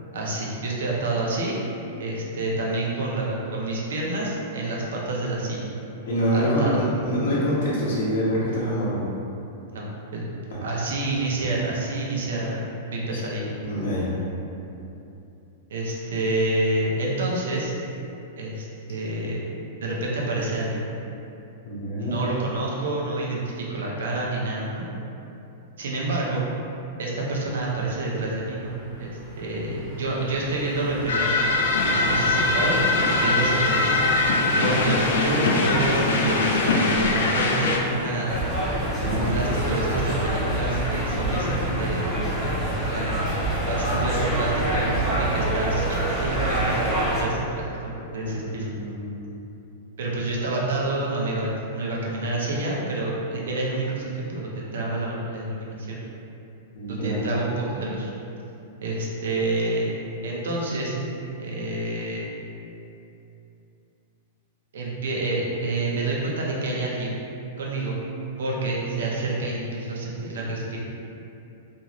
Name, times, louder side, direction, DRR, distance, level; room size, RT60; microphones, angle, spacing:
voice 1, 0.1-1.5 2.0-5.7 6.3-6.8 9.7-10.3 10.6-13.5 15.7-17.7 18.4-19.4 19.8-20.8 22.0-24.8 25.8-26.4 27.0-34.1 34.6-38.5 38.9-42.1 42.4-42.5 42.9-43.2 43.7-48.7 50.0-56.0 56.9-58.1 58.8-59.9 60.2-61.0 61.4-62.3 64.7-67.2 67.6-68.0 68.4-70.8, right 2 dB, 85° right, -3 dB, 0.6 m, -28 dB
voice 2, 6.0-9.1 10.5-10.6 13.6-14.1 21.6-22.2 39.0-39.3 48.2-49.2 56.7-57.4, equal, 55° left, -9 dB, 0.8 m, -26 dB
sound 1, 27.4-45.7, equal, 40° left, 1.2 m, -34 dB
sound 2, 31.1-37.8, left 3 dB, 75° left, 0.3 m, -22 dB
sound 3, 38.3-47.2, right 1 dB, 5° left, 0.5 m, -25 dB
2.9 x 2.6 x 2.4 m, 2.8 s
supercardioid pair, 170°, 0 cm